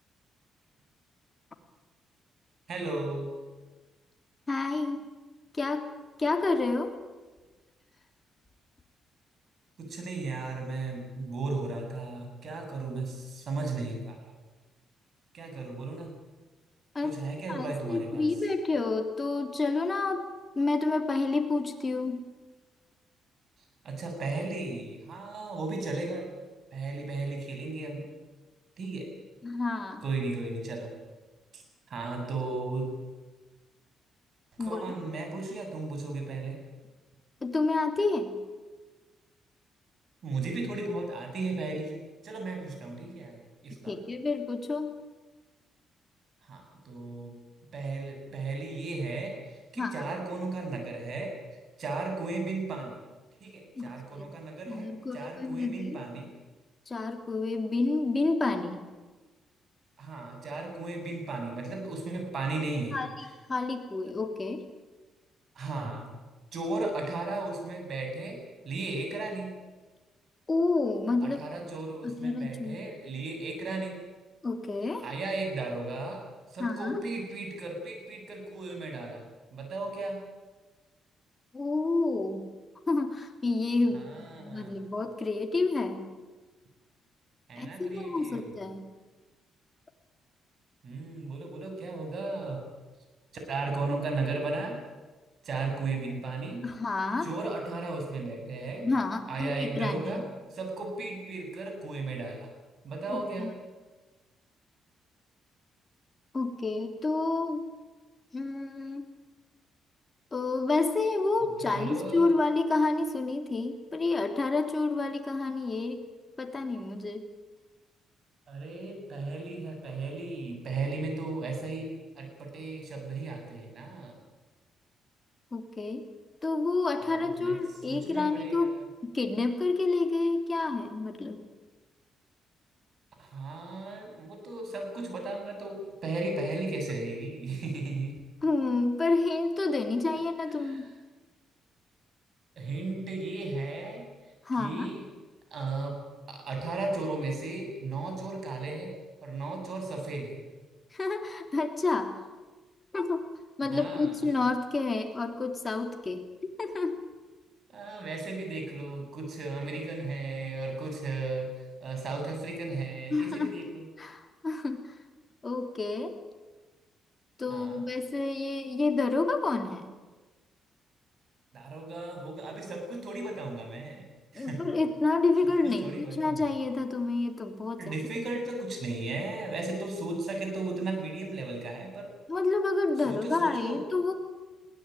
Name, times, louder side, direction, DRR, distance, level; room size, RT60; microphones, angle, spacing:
voice 1, 2.7-3.3 9.8-14.3 15.3-16.1 17.0-18.3 23.8-26.3 26.7-28.0 28.8-29.1 30.0-30.9 31.5-31.6 31.9-32.9 34.6-36.6 40.2-41.9 42.2-43.9 46.4-47.3 47.7-53.0 53.4-56.3 60.0-63.0 65.6-66.1 66.5-69.5 71.2-74.0 75.0-76.2 76.5-79.2 79.5-80.2 83.9-84.7 87.5-88.6 90.8-92.6 93.5-94.8 95.4-96.6 97.2-98.9 99.3-100.2 100.5-102.5 102.8-103.5 111.6-112.3 118.5-124.2 127.0-127.6 127.9-128.8 133.2-138.2 140.6-140.9 142.6-144.1 144.6-145.1 145.5-146.0 146.3-148.9 149.2-150.4 153.6-154.2 157.7-163.9 167.5-167.8 171.5-174.0 174.3-174.7 175.6-176.4 177.8-182.1 183.0-183.8, right 3 dB, 55° right, 3 dB, 7.6 m, -35 dB
voice 2, 4.5-5.1 5.5-5.9 6.2-6.9 16.9-17.2 17.5-20.3 20.5-22.2 29.4-30.0 34.6-34.8 37.4-38.4 43.9-45.0 49.8-50.0 53.7-54.3 54.7-56.0 56.9-58.8 62.9-64.6 70.5-71.4 72.0-72.8 74.4-75.0 76.6-77.0 81.5-82.5 82.9-86.0 87.6-88.9 96.6-97.3 98.8-100.2 103.1-103.5 106.3-107.6 108.3-109.1 110.3-116.0 116.4-117.3 125.5-126.0 126.4-131.4 138.4-140.9 144.4-144.9 150.9-152.2 152.9-153.2 153.6-157.0 163.1-163.5 164.0-164.9 165.4-166.1 167.4-169.9 174.3-177.9 182.3-184.1, left 3 dB, 25° left, 4 dB, 3.2 m, -29 dB
21.5 x 17.0 x 9.2 m, 1.3 s
cardioid pair, 90°, 0 cm